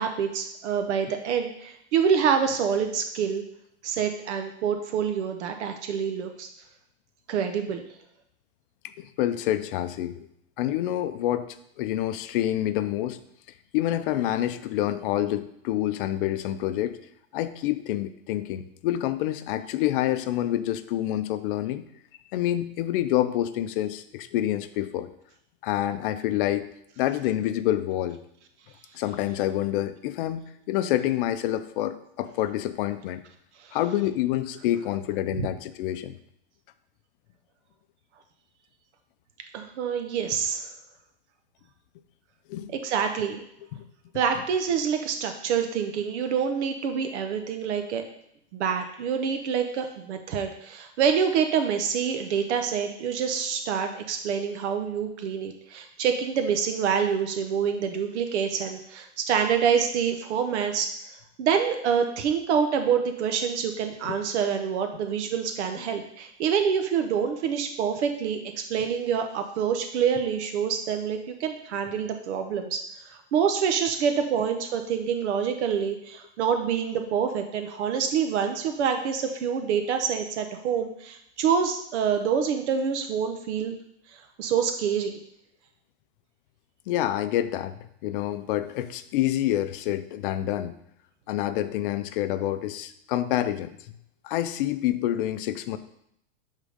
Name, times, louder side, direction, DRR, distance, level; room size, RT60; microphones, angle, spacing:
voice 1, 0.0-3.4 3.8-6.5 7.3-7.9 33.6-33.8 35.3-35.5 39.5-40.7 42.7-43.4 44.1-48.0 48.5-83.8 84.1-85.2, right 7 dB, 75° right, 6 dB, 0.8 m, -26 dB
voice 2, 8.8-10.3 10.6-13.2 13.7-17.0 17.3-21.8 22.3-25.1 25.6-26.7 27.0-28.2 28.9-33.2 33.7-36.2 42.5-42.7 43.7-43.8 64.0-64.2 86.9-87.7 88.0-90.7 91.3-93.7 94.2-95.8, left 13 dB, 50° left, 11 dB, 0.5 m, -27 dB
6.6 x 3.7 x 4.9 m, 0.74 s
supercardioid pair, 150°, 35 cm